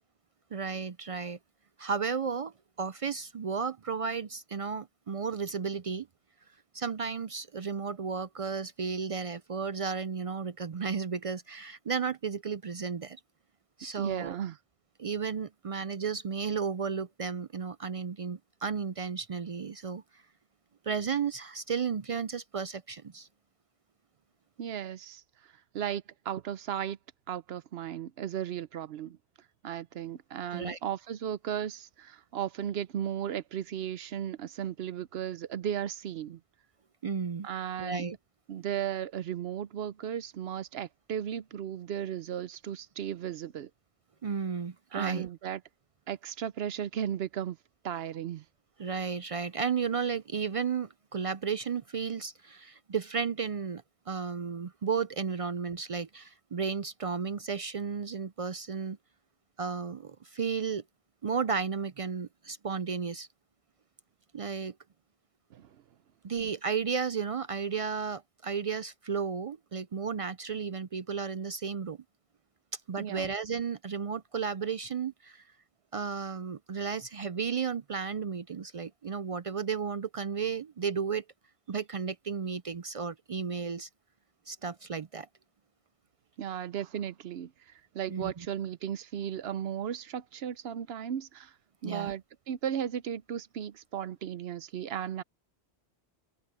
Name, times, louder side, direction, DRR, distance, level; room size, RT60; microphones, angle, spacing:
voice 1, 0.5-1.4 1.8-6.1 6.7-13.2 13.8-14.4 15.0-20.0 20.8-23.3 30.5-30.8 37.0-37.5 37.8-38.2 44.2-45.3 48.8-59.0 59.6-60.8 61.2-63.3 64.3-64.7 66.2-72.0 72.7-75.4 75.9-81.2 81.7-83.9 84.5-85.3 88.1-88.3 91.8-92.1, right 6 dB, 55° right, 0.4 m, -33 dB
voice 2, 14.0-14.6 24.6-27.0 27.3-29.2 29.6-36.4 37.4-38.0 38.5-43.7 44.9-45.6 46.1-47.6 47.8-48.4 65.5-65.8 73.0-73.3 86.4-91.5 91.8-95.2, right 9 dB, 70° right, 0.8 m, -35 dB
open air
omnidirectional pair, 1.1 m